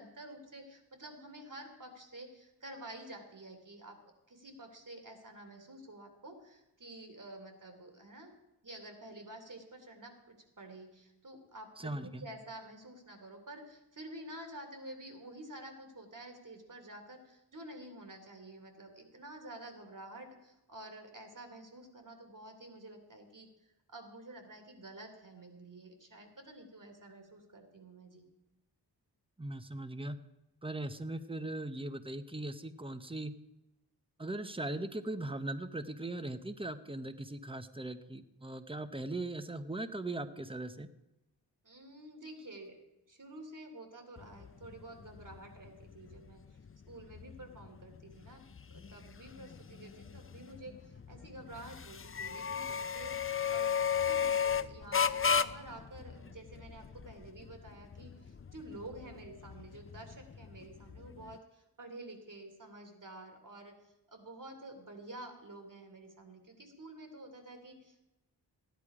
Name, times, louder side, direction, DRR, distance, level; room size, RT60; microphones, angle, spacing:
voice 1, 0.0-4.0 4.3-8.3 8.6-23.5 23.9-28.3 41.6-46.6 46.9-48.4 48.7-53.7 54.0-68.0, right 1 dB, 50° right, 4 dB, 3.0 m, -50 dB
voice 2, 11.8-12.3 29.4-30.2 30.6-33.3 34.2-40.9, right 2 dB, 15° right, 10 dB, 1.0 m, -39 dB
sound 1, 44.2-61.4, left 7 dB, 30° left, 0.6 m, -36 dB
16.0 x 10.5 x 5.0 m, 0.94 s
cardioid pair, 45°, 42 cm